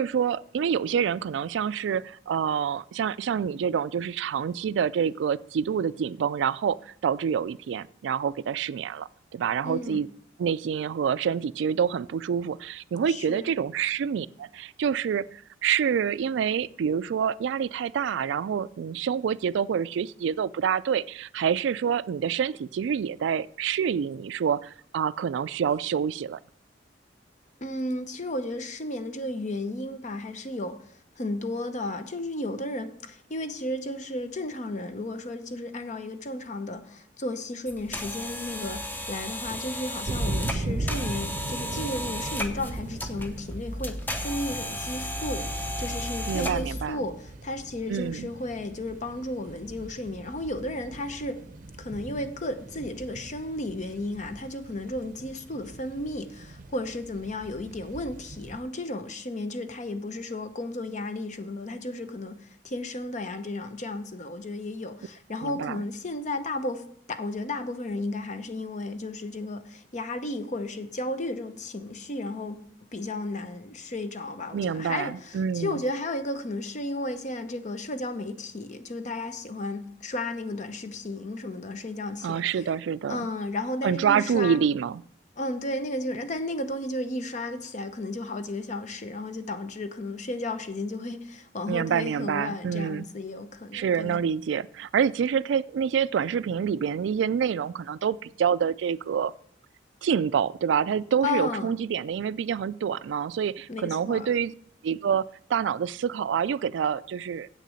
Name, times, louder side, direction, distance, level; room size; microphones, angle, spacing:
voice 1, 0.0-10.1 10.4-26.4 46.3-47.0 47.9-48.3 65.4-65.8 74.5-75.8 82.2-83.2 83.8-85.0 91.7-93.1 93.7-99.3 100.0-104.5 104.8-107.5, right 7 dB, 85° right, 0.3 m, -27 dB
voice 2, 9.6-10.0 13.1-13.5 27.6-30.8 31.2-51.4 51.8-72.6 72.9-82.7 83.1-84.6 85.4-94.2 101.2-101.7 103.7-104.3, left 2 dB, 40° left, 0.8 m, -33 dB
sound 1, 37.7-46.8, left 1 dB, 10° left, 0.8 m, -34 dB
sound 2, 40.1-58.6, right 2 dB, 45° right, 0.6 m, -39 dB
8.2 x 6.6 x 6.3 m
head